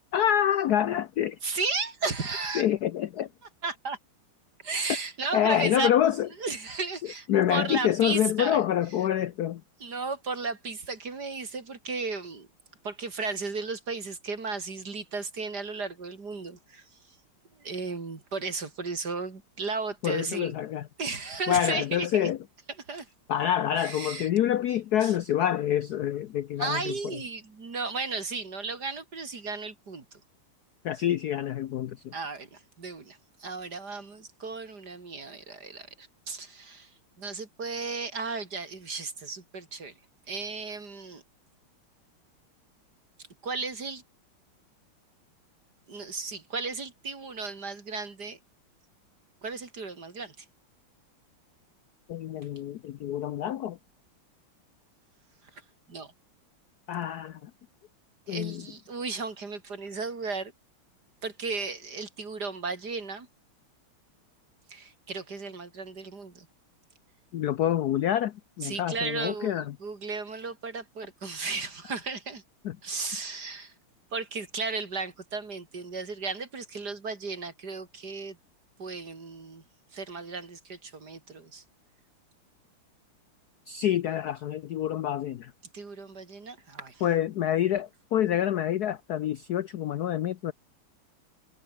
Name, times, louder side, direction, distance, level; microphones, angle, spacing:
voice 1, 0.1-1.4 2.5-3.3 5.3-6.3 7.3-9.6 20.0-20.9 21.5-22.4 23.3-26.9 30.8-32.1 52.1-53.8 56.9-57.5 58.3-58.7 67.3-69.7 72.6-72.8 83.7-85.5 87.0-90.5, left 11 dB, 65° left, 0.9 m, -27 dB
voice 2, 1.4-2.7 3.6-4.0 4.6-6.0 6.4-8.6 9.8-12.5 12.8-17.2 17.6-20.5 21.0-22.3 22.9-23.1 23.8-24.3 25.0-25.1 26.6-30.2 32.1-36.9 37.2-39.9 40.3-41.2 43.4-44.0 45.9-48.4 49.4-50.5 55.5-55.6 55.9-56.1 58.3-60.5 61.2-63.3 64.7-66.5 68.6-72.4 72.8-73.7 74.1-78.4 78.8-79.6 79.9-81.6 85.7-87.0, right 4 dB, 45° right, 3.6 m, -35 dB
omnidirectional pair, 2.4 m